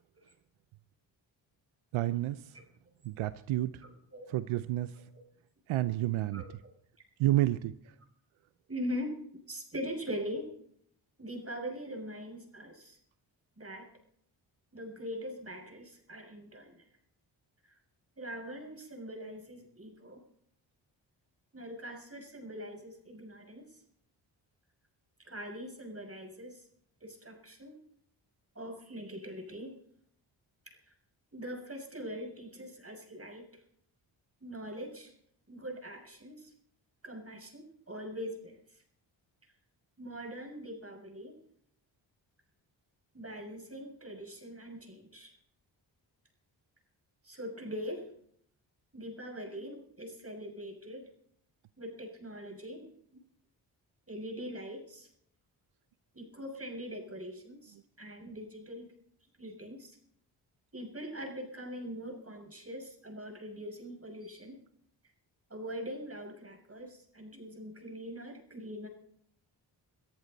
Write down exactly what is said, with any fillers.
Kindness, gratitude, forgiveness, and humanity. Humility. Mhm. Spiritually, Deepavali reminds us that the greatest battles are internal. Ravan symbolizes ego, Narkasur symbolizes ignorance, Kali symbolizes destruction of negativity. The festival teaches us light, knowledge, good actions, compassion always wins. Modern Deepavali, balancing tradition and change. So today, Deepavali is celebrated with technology, L E D lights, eco-friendly decorations, and digital greetings. People are becoming more conscious about reducing pollution, avoiding loud crackers, and choosing cleaner, greener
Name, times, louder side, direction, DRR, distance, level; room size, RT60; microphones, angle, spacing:
voice 1, 1.9-2.6 3.0-3.8 4.3-4.9 5.7-6.4 7.2-7.7, right 15 dB, 85° right, 14 dB, 0.7 m, -30 dB
voice 2, 3.8-4.3 5.1-5.2 6.3-6.5 8.7-10.5 11.2-13.0 13.6-13.9 14.7-16.9 17.6-17.8 18.2-20.2 21.5-23.8 25.2-26.7 27.0-27.8 28.5-29.8 30.6-30.9 31.3-33.6 34.4-35.1 35.5-36.5 37.0-38.8 40.0-41.4 43.1-45.3 47.2-48.1 48.9-51.1 51.8-53.2 54.1-55.1 56.1-58.9 59.4-60.0 60.7-64.6 65.5-68.9, equal, 30° right, 3 dB, 6.5 m, -42 dB
24.5 x 14.0 x 4.0 m, 0.68 s
supercardioid pair, 45°, 47 cm